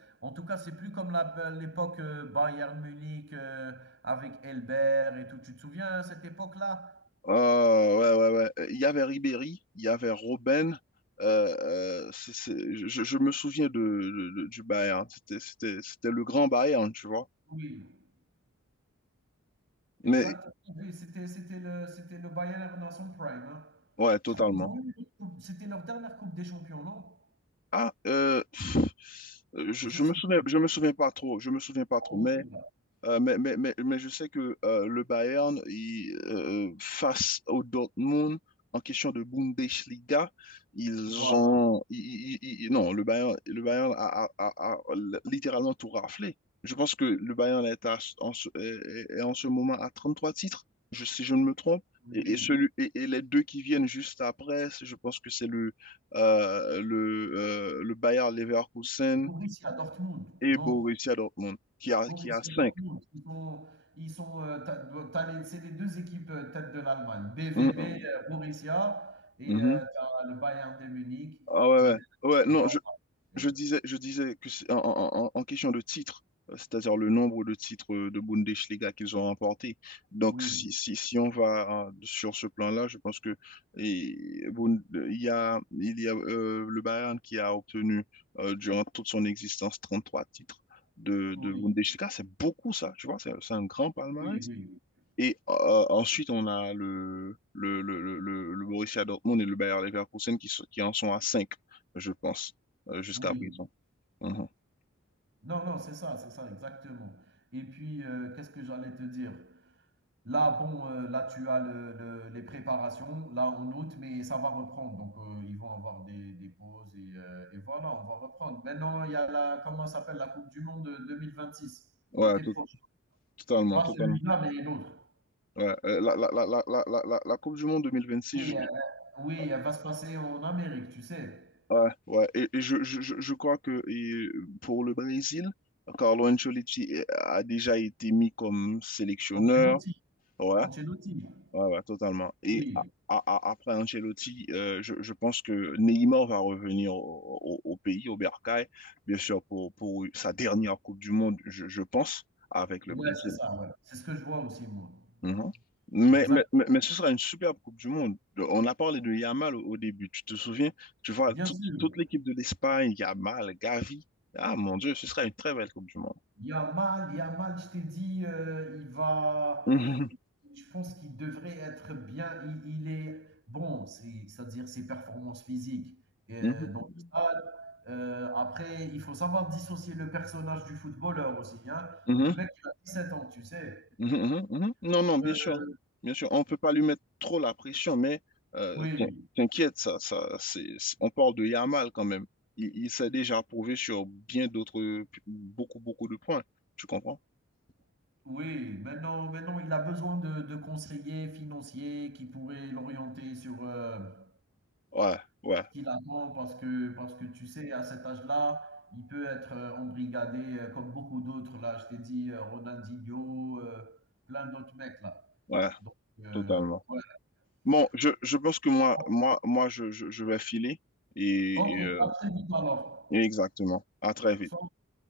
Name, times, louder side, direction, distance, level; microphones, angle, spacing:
voice 1, 0.0-7.0 17.5-18.1 20.0-23.8 24.3-27.2 29.8-30.1 30.4-30.5 32.0-32.7 41.1-41.7 52.1-52.5 59.2-60.9 62.1-71.5 71.8-72.0 72.6-73.0 73.3-73.5 80.3-80.6 91.3-91.7 94.2-94.8 103.1-103.6 105.4-109.7 110.2-121.9 122.2-122.7 123.7-125.1 128.3-131.6 139.3-139.9 140.6-141.5 142.5-142.9 152.9-155.1 156.1-156.4 161.3-162.0 166.4-169.8 170.5-176.0 176.3-183.9 185.2-185.8 188.7-189.2 198.2-204.3 205.7-215.3 216.2-217.2 219.0-219.1 221.6-223.2 224.5-224.7, right 2 dB, 55° right, 6.7 m, -35 dB
voice 2, 7.2-10.8 11.2-17.3 20.0-20.3 24.0-24.7 27.7-32.4 33.0-38.4 38.7-46.3 46.6-50.6 50.9-51.8 52.1-59.3 60.4-62.7 67.6-68.0 69.5-69.8 71.5-72.8 73.4-76.2 76.5-88.0 88.3-90.2 91.0-94.4 95.2-101.5 101.9-102.5 102.9-103.7 104.2-104.5 122.1-122.5 123.5-124.2 125.6-128.5 131.7-135.5 135.9-139.8 140.4-140.7 141.5-142.6 143.1-152.2 152.5-153.4 155.2-155.5 155.9-161.5 161.8-164.0 164.3-166.1 169.7-170.1 176.4-176.7 176.9-177.1 182.1-182.4 184.0-185.6 186.0-188.2 188.5-189.1 189.4-192.3 192.6-196.4 196.8-197.2 204.9-205.7 215.5-215.8 216.3-216.8 217.6-220.8 221.2-222.1 223.1-224.5, left 2 dB, 40° left, 2.9 m, -29 dB
head